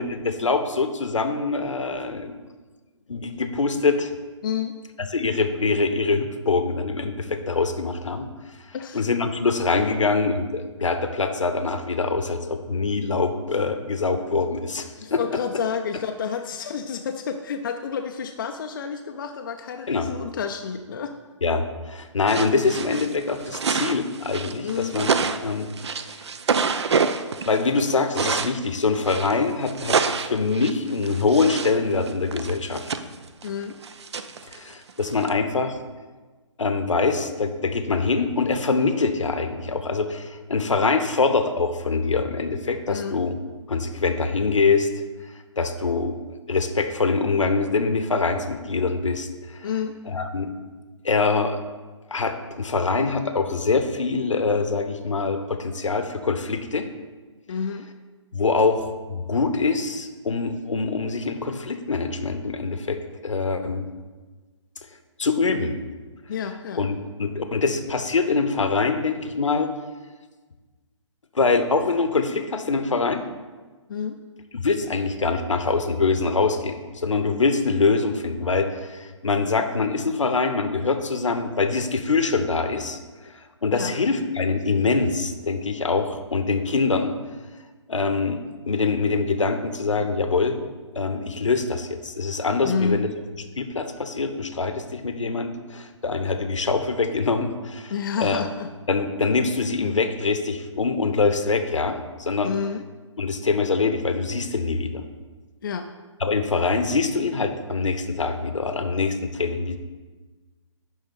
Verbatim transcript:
das Laub so zusammen äh, gepustet, mhm. dass sie ihre, ihre, ihre Hüpfburgen dann im Endeffekt daraus gemacht haben. Und sind am Schluss reingegangen und ja, der Platz sah danach wieder aus, als ob nie Laub äh, gesaugt worden ist. Ich wollte gerade sagen, ich glaube, da hat es hat unglaublich viel Spaß wahrscheinlich gemacht, aber keinen genau. riesen Unterschied. Ne? Ja, nein, und das ist im Endeffekt auch das Ziel eigentlich, dass man, ähm, weil wie du sagst, das ist wichtig, so ein Verein hat, hat für mich einen hohen Stellenwert in der Gesellschaft. Mhm. Dass man einfach weiß, da, da geht man hin und er vermittelt ja eigentlich auch. Also ein Verein fordert auch von dir im Endeffekt, dass mhm. du konsequent dahin gehst, dass du respektvoll im Umgang mit den Vereinsmitgliedern bist. Mhm. Ähm, er hat, ein Verein hat auch sehr viel, äh, sage ich mal, Potenzial für Konflikte, mhm. wo auch gut ist, um, um, um sich im Konfliktmanagement im Endeffekt äh, zu üben. Ja, ja. Und, und, und das passiert in einem Verein, denke ich mal, weil auch wenn du einen Konflikt hast in einem Verein, mhm. du willst eigentlich gar nicht nach außen Bösen rausgehen, sondern du willst eine Lösung finden, weil man sagt, man ist ein Verein, man gehört zusammen, weil dieses Gefühl schon da ist. Und das ja. hilft einem immens, denke ich auch, und den Kindern ähm, mit, dem, mit dem Gedanken zu sagen, jawohl, ich löse das jetzt. Es ist anders, mhm. wie wenn das auf dem Spielplatz passiert, du streitest dich mit jemandem, der eine hatte die Schaufel weggenommen, ja. äh, dann, dann nimmst du sie ihm weg, drehst dich um und läufst weg, ja, sondern, mhm. und das Thema ist erledigt, weil du siehst ihn nie wieder. Ja. Aber im Verein siehst du ihn halt am nächsten Tag wieder oder am nächsten Training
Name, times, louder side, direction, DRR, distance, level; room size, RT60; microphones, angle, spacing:
voice 1, 0.0-2.3 3.1-4.1 5.1-8.3 8.9-15.4 19.9-20.1 21.4-25.1 25.4-26.2 27.5-32.8 34.5-35.8 36.6-43.3 43.7-44.9 45.6-46.2 46.5-49.7 50.1-50.5 51.0-51.6 52.1-56.9 58.3-63.9 65.2-65.7 66.8-69.7 71.3-73.2 74.5-83.0 83.2-87.1 87.9-90.6 90.9-93.1 93.6-97.9 98.2-98.4 98.9-102.5 103.2-105.0 106.2-109.8, left 4 dB, 70° left, 8 dB, 0.9 m, -24 dB
voice 2, 4.4-4.8 8.7-9.1 15.0-21.2 24.6-25.0 33.4-33.8 42.9-43.2 49.6-50.0 57.5-57.9 66.3-66.9 73.9-74.2 83.7-83.9 92.6-93.0 97.9-98.7 102.4-102.8 105.6-105.9, left 6 dB, 40° left, 5 dB, 0.4 m, -29 dB
sound 1, 22.3-28.6 29.0-31.8 32.1-35.3, right 5 dB, 60° right, 0.5 m, -27 dB
10.5 x 3.6 x 5.4 m, 1.3 s
figure-of-eight pair, 140°, 16 cm